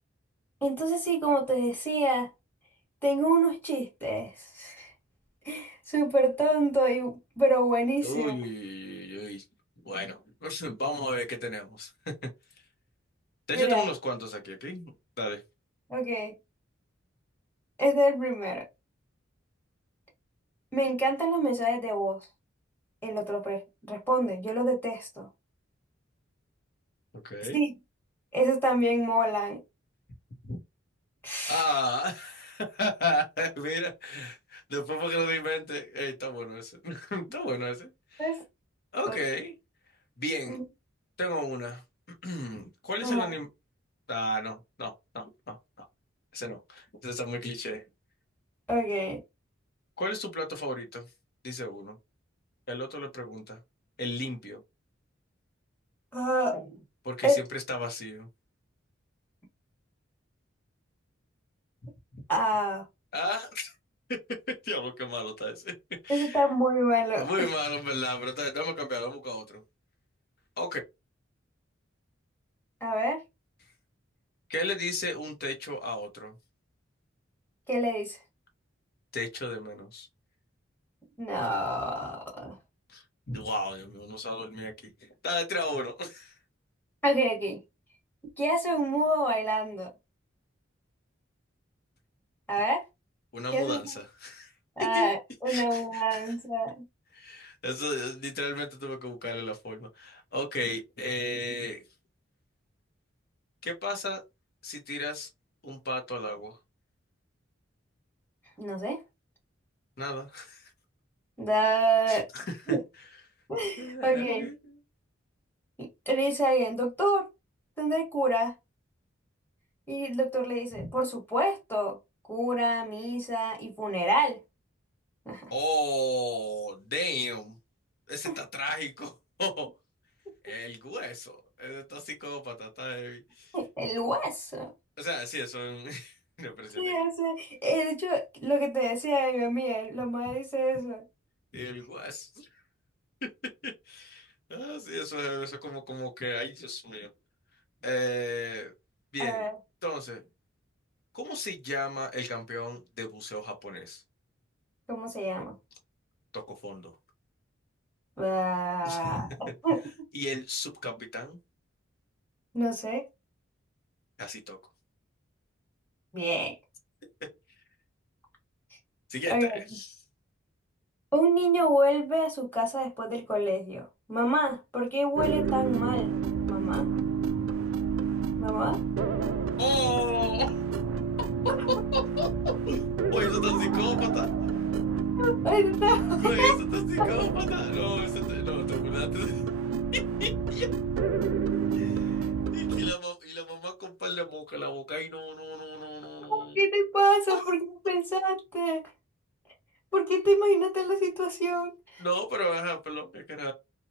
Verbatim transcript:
Entonces sí, como te decía, tengo unos chistes súper tontos, y, pero buenísimos. Uy, uy, uy, uy. Bueno, vamos a ver qué tenemos. De hecho, tengo Mira, unos cuantos aquí, ¿ok? Dale. ok, este es el primero. Me encantan los mensajes de voz. El otro pre- responde, yo los detesto. Ok. Sí, esos también molan. Ah, mira, después porque lo invente. Ey, está bueno ese. Está bueno ese. Pues, Ok, ok, bien, tengo una. ¿Cuál es el ajá, anime? Ah, no, no, no, no, no. Ese no. Ese está muy cliché. ok. ¿Cuál es tu plato favorito? Dice uno. El otro le pregunta. El limpio, Ah, porque es- siempre está vacío. ah, Ah, diablo, qué malo está ese. ese está muy malo. Muy malo, en verdad, pero está- vamos a cambiar, vamos a buscar otro. Ok, A ver, ¿qué le dice un techo a otro? ¿qué le dice? Te echo de menos. No. Wow, Dios mío, no se va a dormir aquí. Dale, tira uno. Ok, ok. ¿Qué hace un mudo bailando? A ver, Una ¿qué hace un... mudanza. Ah, una mudanza. Eso eh, literalmente tuve que buscarle la forma. Ok, eh, ¿qué pasa si tiras un pato al agua? No sé. Nada. Da... Ok. Le dice alguien, doctor, ¿tendré cura? Y el doctor le dice, por supuesto, cura, misa y funeral. Ajá. Oh, damn. Ese está trágico. El hueso. Ese está psicópata, está heavy. El hueso. O sea, sí, eso es una Sí, expresión de aquí. ese. eh, De hecho, lo que te decía de mi amiga, la madre dice eso. Y el hueso. Ah, sí, eso, es- eso es como, como que, ay, Dios mío. Eh, A bien, ver, entonces, ¿cómo se llama el campeón de buceo japonés? ¿cómo se llama? Tocó fondo. Ah, ¿Y el subcapitán? no sé. Casi toco. Bien. Siguiente. Ok. Un niño vuelve a su casa después del colegio. Mamá, ¿por qué huele tan mal? Mamá, mamá. ¡Oh! Oye, eso está psicópata. Ay, no. Oye, eso está psicópata. No, eso te, no, te burlaste. Y la, ma- y la mamá con par de moca en la boca. Y no, no, no, no, no, no. ¿Qué te pasa? ¿Por qué pensaste? ¿Por qué te imaginaste la situación? No, pero ajá, perdón, es que nada.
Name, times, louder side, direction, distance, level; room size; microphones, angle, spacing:
voice 1, 0.6-2.3 3.0-4.9 5.4-8.3 13.5-13.9 15.9-16.3 17.8-18.6 20.7-22.2 23.0-25.3 27.5-27.7 28.3-29.6 31.2-31.7 38.2-38.4 39.1-39.2 40.5-40.6 43.0-43.3 48.7-49.2 56.1-56.8 57.2-57.4 62.3-62.8 66.1-67.3 72.8-73.2 77.7-78.2 81.2-82.5 87.0-87.6 88.4-89.9 92.5-92.8 93.5-93.8 94.8-96.8 108.6-109.0 111.4-112.3 112.7-112.8 113.5-114.5 116.1-117.3 117.8-118.5 119.9-122.0 122.3-124.4 125.2-125.4 128.2-128.3 133.5-134.7 136.8-141.0 149.2-149.6 154.9-155.5 158.2-159.3 159.6-159.8 162.5-163.0 166.1-166.5 169.3-169.6 171.1-173.8 174.1-176.1 176.4-176.9 178.4-178.8 185.1-186.5 196.3-197.6 197.9-198.8 199.9-202.0, right 1 dB, 10° left, 1.3 m, -27 dB
voice 2, 8.0-9.4 9.8-11.9 13.5-14.9 15.2-15.4 27.2-27.6 30.4-30.6 31.5-38.3 38.9-39.5 40.2-40.6 41.2-41.8 42.2-43.5 44.1-45.9 46.3-47.8 50.0-51.0 51.4-52.0 52.7-53.6 54.0-54.6 57.0-58.3 62.1-62.2 63.1-63.7 64.1-64.2 64.6-65.7 66.0-66.5 67.2-69.6 70.6-70.8 74.5-76.3 79.1-80.1 82.9-84.9 85.2-86.3 93.3-94.5 94.9-95.1 95.5-96.3 97.1-101.8 103.6-104.2 104.6-105.3 105.6-106.5 110.0-110.7 112.1-112.8 113.8-114.6 120.8-120.9 125.5-127.5 128.1-129.1 129.4-129.7 130.4-133.5 135.0-136.9 141.5-142.5 143.6-147.1 147.8-148.7 149.1-149.4 149.8-150.2 151.1-154.0 156.3-156.9 158.8-159.3 160.1-161.4 164.2-164.6 169.1-169.9 179.6-180.6 181.7-184.3 184.5-184.6 186.2-189.4 189.9-190.7 191.8-196.5 197.3-197.4 202.0-203.5, left 1 dB, 50° left, 0.9 m, -33 dB
sound 1, 175.2-192.9, right 7 dB, 90° right, 0.3 m, -29 dB
2.8 x 2.3 x 2.7 m
head